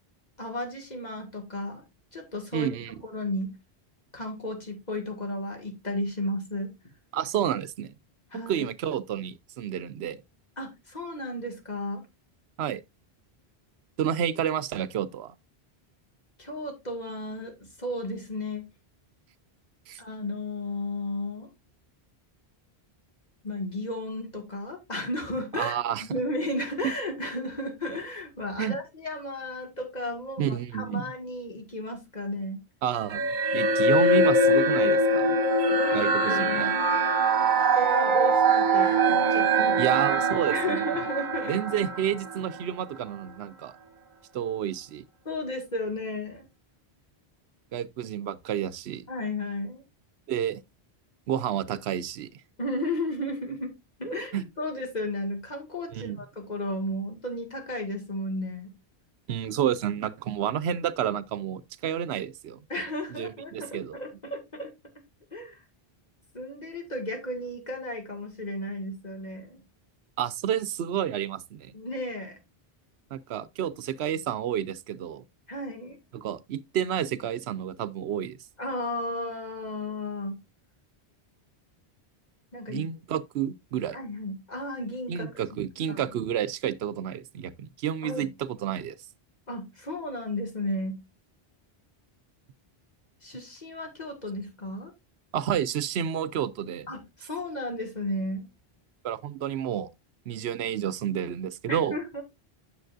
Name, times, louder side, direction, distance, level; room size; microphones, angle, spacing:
voice 1, 0.4-1.8 2.1-2.7 3.0-3.5 4.1-6.7 8.3-8.7 10.6-12.0 16.4-18.7 20.0-21.5 23.4-32.6 35.7-36.8 37.7-39.0 39.3-39.8 40.5-41.6 45.3-46.5 49.1-49.8 52.6-53.7 54.0-58.7 62.7-64.7 65.3-65.6 66.3-69.6 71.7-72.4 75.5-76.0 78.6-80.4 82.5-82.8 83.9-85.3 85.9-86.1 88.0-88.3 89.5-91.0 93.2-94.9 96.9-98.5 101.7-102.2, left 1 dB, 45° left, 2.2 m, -34 dB
voice 2, 2.5-2.9 7.1-7.9 8.3-10.2 12.6-12.8 14.0-15.4 19.9-20.0 25.6-26.0 28.6-28.7 30.4-31.0 32.8-35.3 35.9-36.7 39.8-40.9 41.5-43.7 44.3-45.1 47.7-49.0 50.3-50.6 51.3-52.4 54.3-54.5 55.9-56.2 59.3-62.6 63.2-64.0 70.2-71.7 73.1-75.2 76.1-78.4 82.7-84.0 85.1-88.9 95.3-96.9 99.0-99.9 100.3-102.0, right 9 dB, 80° right, 0.9 m, -30 dB
sound 1, 33.1-42.6, right 2 dB, 50° right, 1.2 m, -23 dB
9.0 x 7.1 x 2.5 m
omnidirectional pair, 1.1 m